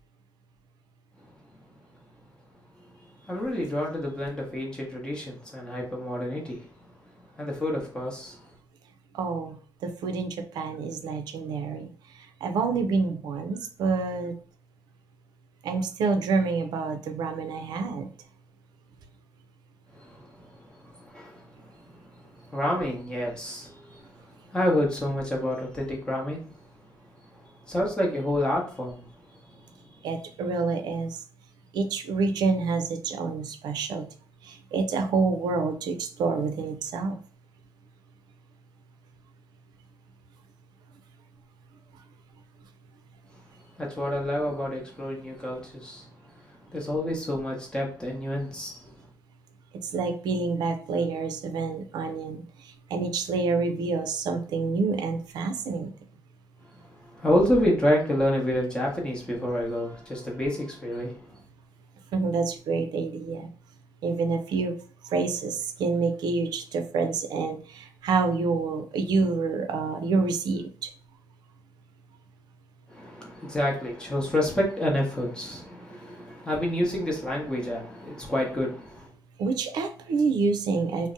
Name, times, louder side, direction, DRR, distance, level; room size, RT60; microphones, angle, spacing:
voice 1, 3.2-6.7 7.4-8.4 20.0-20.5 20.8-22.0 22.4-24.1 24.5-26.4 27.7-29.0 43.8-46.1 46.7-48.9 57.0-61.4 72.9-79.1, left 1 dB, 10° left, -2 dB, 0.8 m, -28 dB
voice 2, 9.1-11.9 12.1-14.3 15.6-18.1 30.0-31.2 31.7-34.1 34.4-37.2 49.8-55.9 62.1-63.5 64.0-64.8 65.0-70.9 79.4-81.1, right 4 dB, 75° right, 7 dB, 0.4 m, -28 dB
2.6 x 2.0 x 3.7 m, 0.43 s
cardioid pair, 155°, 7 cm